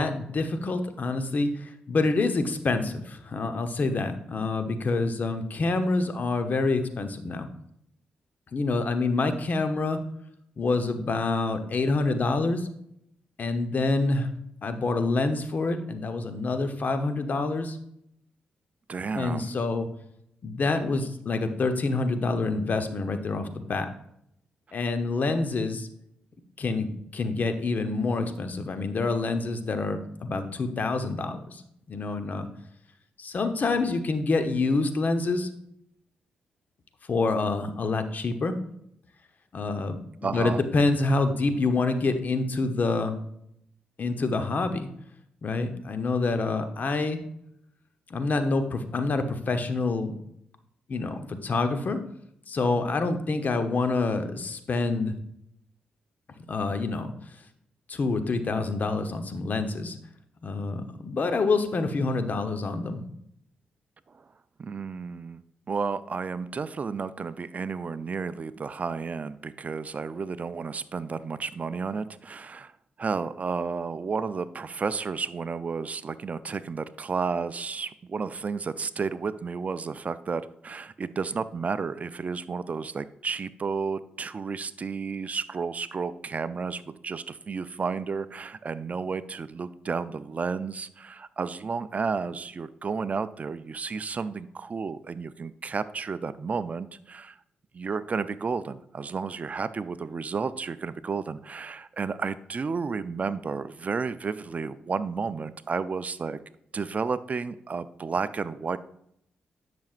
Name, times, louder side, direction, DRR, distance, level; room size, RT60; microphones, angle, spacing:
voice 1, 0.0-7.5 8.5-10.0 10.6-12.7 13.4-14.3 14.6-17.8 19.1-19.9 20.4-23.9 24.7-25.9 26.6-31.6 31.9-32.5 33.2-35.5 37.1-38.6 39.5-40.0 40.3-43.2 44.0-44.9 45.4-47.2 48.1-50.1 50.9-52.0 52.5-55.1 56.5-57.1 57.9-60.0 60.4-63.0, left 3 dB, 50° left, 8 dB, 0.9 m, -27 dB
voice 2, 18.9-19.6 40.2-40.7 64.1-64.2 64.6-72.7 73.0-97.4 97.7-106.4 106.7-108.8, right 5 dB, 45° right, 14 dB, 0.4 m, -32 dB
10.5 x 6.0 x 2.4 m, 0.75 s
cardioid pair, 60°, 4 cm